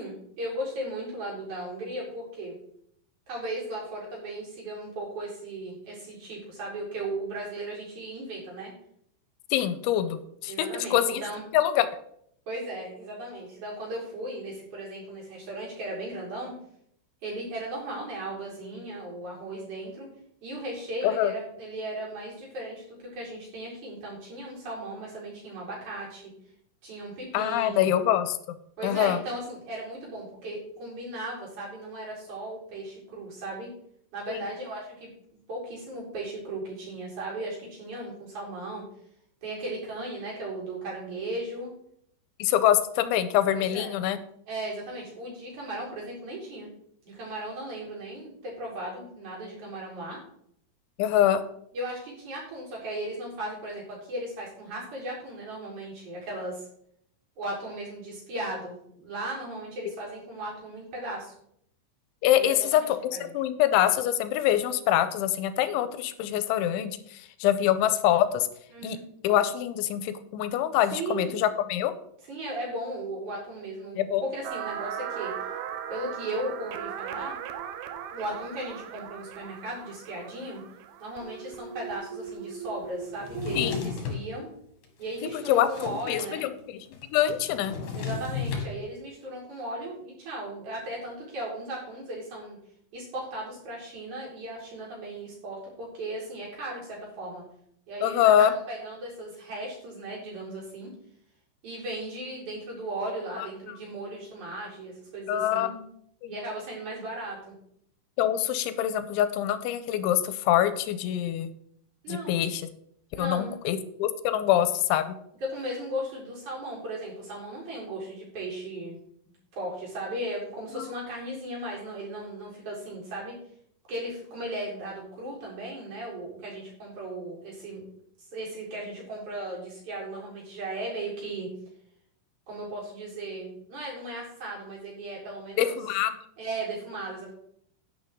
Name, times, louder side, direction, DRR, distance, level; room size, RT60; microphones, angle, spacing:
voice 1, 0.0-2.6 3.3-8.7 10.5-11.4 12.5-16.5 17.2-20.1 20.4-26.2 26.8-27.8 28.8-33.7 34.1-35.1 35.5-38.8 39.4-41.7 43.5-43.9 44.5-46.7 47.0-50.2 51.7-56.7 57.4-61.3 62.3-63.3 68.7-69.0 70.9-71.4 72.3-75.3 75.9-77.4 78.1-80.6 81.0-84.5 85.0-86.5 87.9-92.6 92.9-97.4 97.9-100.9 101.6-105.7 106.3-107.5 112.0-112.4 113.1-113.5 115.4-119.0 119.5-123.4 123.9-127.9 128.3-131.5 132.5-135.8 136.4-137.3, right 1 dB, 40° right, -4 dB, 5.1 m, -36 dB
voice 2, 9.5-11.2 11.5-11.9 21.0-21.3 27.3-28.4 28.8-29.2 34.3-34.5 42.4-44.2 51.0-51.4 62.2-63.0 63.3-68.5 68.8-69.0 69.2-71.9 74.0-74.2 83.6-83.7 85.2-86.8 87.1-87.7 98.0-98.5 103.4-103.5 105.3-105.9 106.2-106.4 108.2-111.5 112.1-112.6 113.2-115.1 120.7-120.9 135.6-136.2, left 11 dB, 85° left, 11 dB, 3.0 m, -25 dB
sound 1, 74.4-83.8, right 7 dB, 80° right, 2.2 m, -38 dB
Drawer open or close, 83.2-84.2 84.8-86.3 86.6-86.7 86.9-88.7, left 5 dB, 55° left, 2.6 m, -34 dB
10.5 x 9.5 x 3.7 m, 0.69 s
omnidirectional pair, 5.5 m